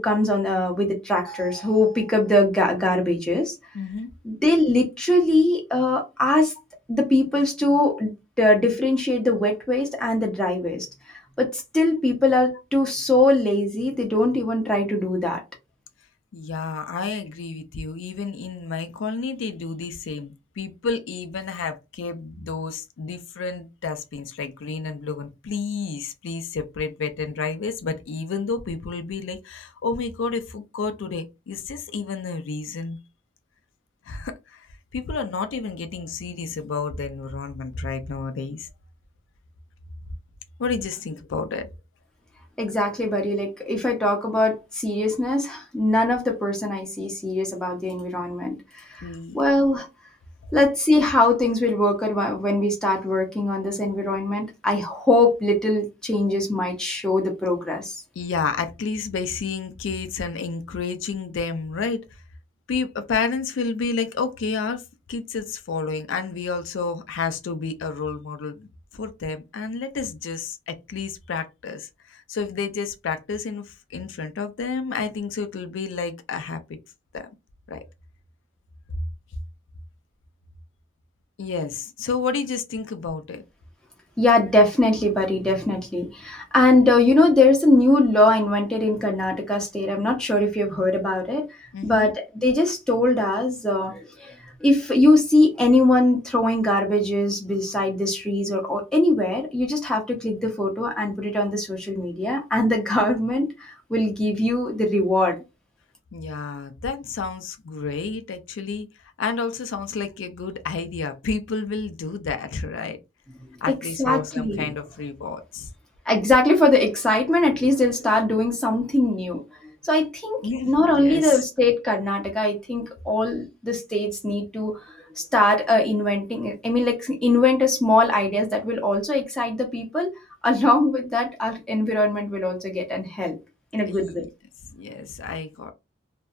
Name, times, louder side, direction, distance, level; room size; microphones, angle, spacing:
voice 1, 0.0-3.5 4.2-6.5 6.9-8.1 8.4-15.4 42.6-49.1 49.3-49.9 50.5-58.0 84.2-94.4 94.6-105.4 113.7-114.7 116.1-119.4 119.8-124.8 125.2-130.1 130.4-133.4 133.7-134.3, left 2 dB, 5° left, 0.6 m, -21 dB
voice 2, 3.7-4.1 16.3-33.0 34.1-34.7 34.9-38.7 40.6-41.7 49.0-49.4 58.2-62.0 62.7-64.8 65.1-68.7 68.9-76.6 77.1-77.3 77.7-77.8 81.4-83.4 91.7-92.1 106.1-108.9 109.2-113.0 113.6-115.7 120.4-121.4 133.9-134.3 134.7-135.7, left 5 dB, 85° left, 0.4 m, -30 dB
2.6 x 2.1 x 2.3 m
head